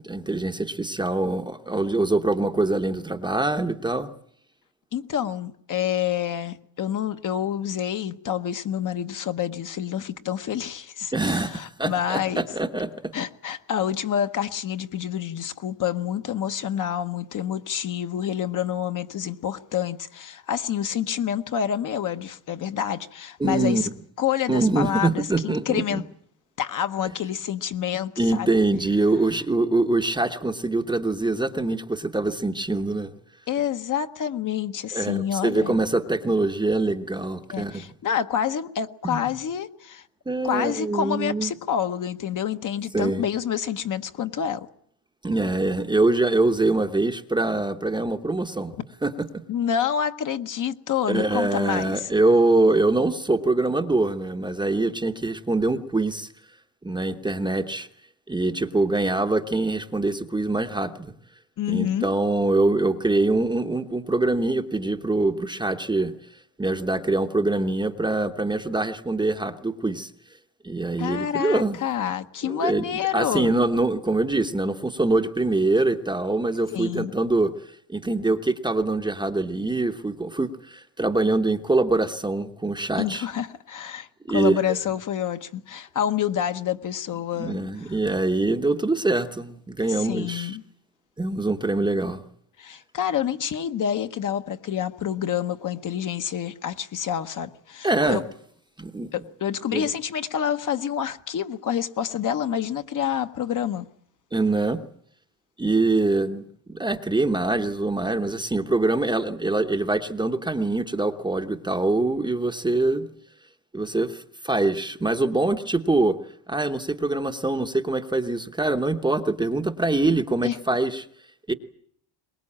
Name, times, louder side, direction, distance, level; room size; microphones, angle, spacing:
voice 1, 0.0-4.1 11.1-12.9 23.4-23.8 24.5-26.0 28.2-33.1 34.9-37.8 39.0-39.3 40.3-41.5 42.9-43.2 45.2-48.7 49.0-49.4 51.1-56.3 56.8-57.9 58.3-61.1 61.7-66.1 66.6-70.1 70.6-71.8 72.4-72.8 73.1-77.5 77.9-83.2 84.3-84.7 87.4-90.6 91.2-92.2 97.8-98.2 98.8-99.1 99.7-99.9 104.3-104.8 105.6-113.1 113.7-116.2 116.5-121.1 121.5-121.6, right 2 dB, 10° right, 0.9 m, -24 dB
voice 2, 4.9-12.4 13.1-23.9 24.2-26.0 26.6-28.5 33.5-35.8 37.5-40.0 40.4-44.7 49.5-52.1 61.6-62.1 71.0-73.5 76.7-77.1 83.0-87.6 89.9-90.6 92.6-98.2 99.1-103.9 120.4-120.6, left 9 dB, 45° left, 1.0 m, -28 dB
23.0 x 20.5 x 8.7 m
cardioid pair, 160°, 45 cm